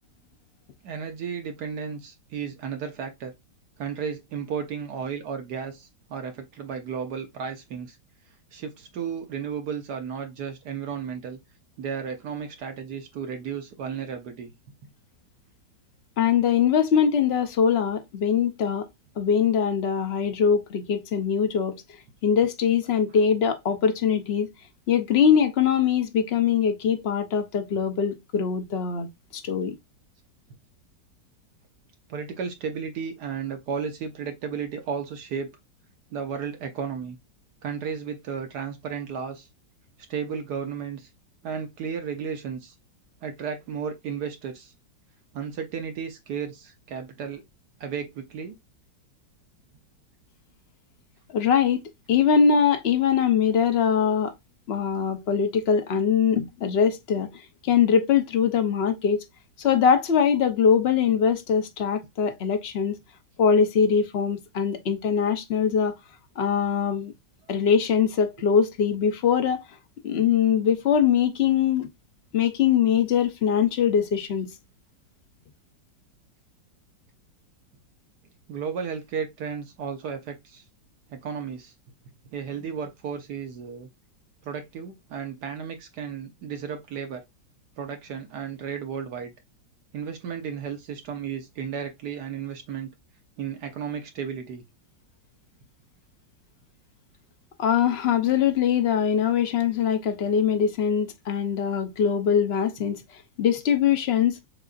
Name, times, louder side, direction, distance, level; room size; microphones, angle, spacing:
voice 1, 0.8-3.3 3.8-8.0 8.5-11.4 11.8-14.5 23.1-23.2 32.1-35.5 36.1-37.2 37.6-39.5 40.1-41.1 41.4-42.7 43.2-44.7 45.3-47.4 47.8-48.6 78.5-80.6 81.1-81.7 82.3-83.9 84.4-87.2 87.8-89.3 89.9-92.9 93.4-94.6 102.8-102.9, right 7 dB, 65° right, 1.3 m, -34 dB
voice 2, 16.2-18.9 19.2-21.8 22.2-24.5 24.9-29.7 51.3-51.8 52.1-54.3 54.7-59.2 59.6-63.0 63.4-65.9 66.4-67.1 67.5-69.6 70.0-71.9 72.3-74.5 97.6-103.0 103.4-104.4, left 7 dB, 60° left, 0.6 m, -22 dB
6.6 x 2.5 x 2.4 m
omnidirectional pair, 1.9 m